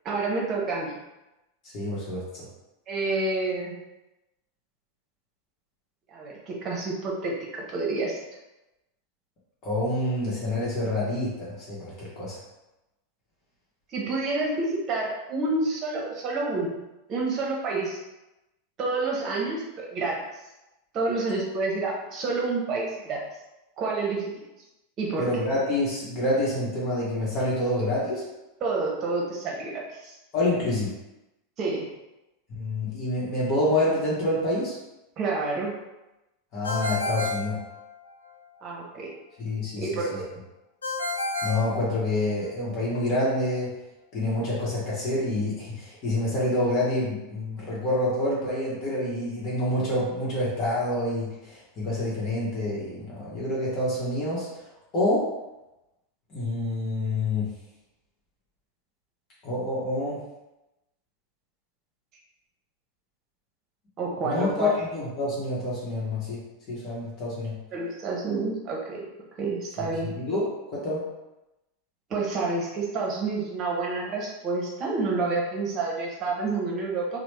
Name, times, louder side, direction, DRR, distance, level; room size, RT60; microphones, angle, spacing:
voice 1, 0.0-0.9 2.9-3.7 6.1-8.2 13.9-16.8 17.1-18.0 18.8-20.3 20.9-23.2 23.8-24.3 25.0-25.3 28.6-30.1 31.6-31.9 35.2-35.7 38.6-39.1 39.8-40.3 64.0-64.7 67.7-69.0 69.4-70.1 72.1-77.2, right 3 dB, 40° right, -2 dB, 0.8 m, -29 dB
voice 2, 1.7-2.5 9.6-12.4 25.2-28.2 30.3-30.9 32.6-34.8 36.5-37.6 39.4-40.0 41.4-43.7 44.1-54.5 54.9-55.3 56.3-57.5 59.4-60.2 64.2-66.4 66.7-67.5 70.1-70.4 70.7-71.0, left 1 dB, 40° left, -6 dB, 0.9 m, -27 dB
Ringtone, 36.6-38.3 40.8-42.5, left 2 dB, 85° left, 0.5 m, -31 dB
3.0 x 2.1 x 3.1 m, 0.97 s
hypercardioid pair, 90°, 0 cm